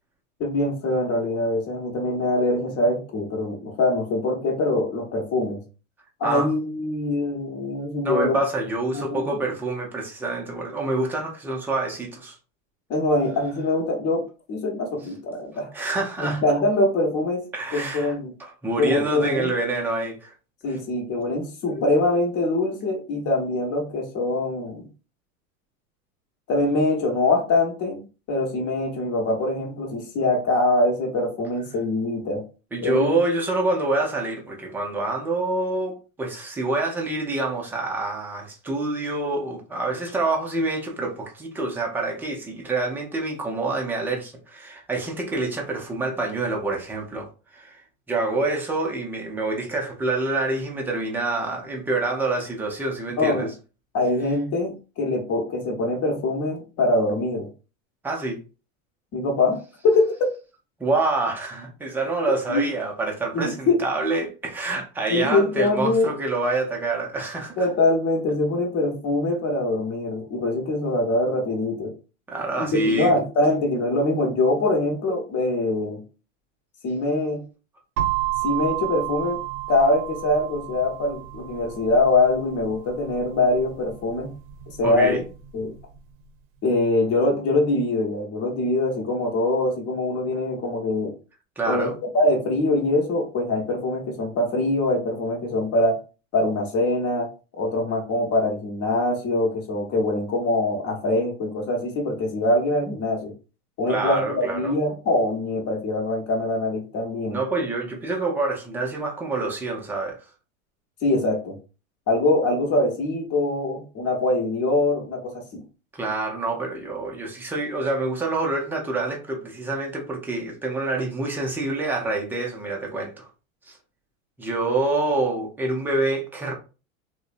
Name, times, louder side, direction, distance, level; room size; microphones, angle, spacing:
voice 1, 0.4-5.6 6.2-8.4 8.9-9.2 12.9-14.2 14.5-15.7 16.2-17.4 17.7-18.3 18.8-19.5 20.6-24.9 26.5-32.4 32.8-33.2 53.2-53.5 53.9-57.5 59.1-60.3 62.5-62.7 63.3-63.8 65.1-66.1 67.6-71.9 72.6-76.0 76.8-77.4 78.4-79.4 79.7-84.3 84.8-85.2 85.5-85.7 86.6-91.1 91.7-91.9 92.1-96.0 96.3-97.3 97.6-103.3 103.8-107.4 111.0-111.5 112.1-115.6, left 2 dB, 35° left, 0.9 m, -23 dB
voice 2, 8.0-12.4 15.7-16.4 17.5-18.1 18.4-20.3 21.7-21.8 32.7-53.5 58.0-58.4 60.8-67.6 72.3-73.1 84.8-85.2 91.6-92.0 103.9-104.8 107.3-110.2 115.9-123.3 123.7-123.8 124.4-126.5, right 2 dB, 5° right, 0.4 m, -27 dB
sound 1, 78.0-85.8, right 13 dB, 70° right, 0.6 m, -32 dB
2.5 x 2.1 x 2.4 m
hypercardioid pair, 110°, 41 cm